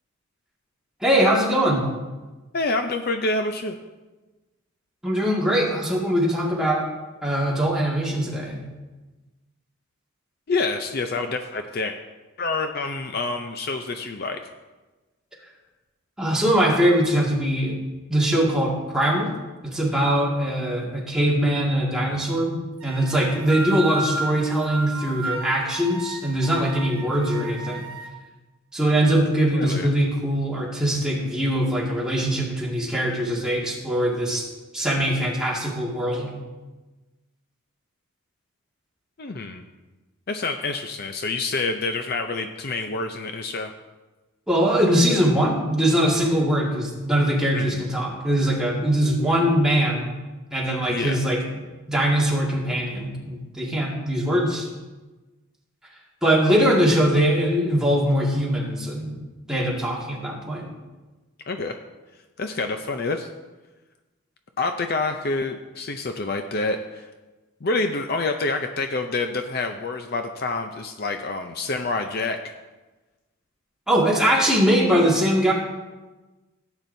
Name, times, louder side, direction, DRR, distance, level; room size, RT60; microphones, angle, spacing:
voice 1, 1.0-1.8 5.0-6.9 7.2-8.6 16.2-17.8 18.1-19.3 19.6-27.9 28.7-34.5 34.7-36.3 44.5-50.1 50.5-51.4 51.9-54.7 56.2-59.1 59.5-60.7 73.9-75.5, equal, 5° right, -4 dB, 1.9 m, -22 dB
voice 2, 2.5-3.8 10.5-12.0 12.4-14.4 22.2-22.3 29.5-29.9 39.2-39.6 40.3-43.7 47.5-47.8 50.9-51.2 61.5-61.8 62.4-63.3 64.6-67.1 67.6-72.5, left 3 dB, 45° left, 6 dB, 0.5 m, -27 dB
sound 1, 22.8-28.1, right 2 dB, 75° right, 1.0 m, -33 dB
16.5 x 9.0 x 2.7 m, 1.2 s
head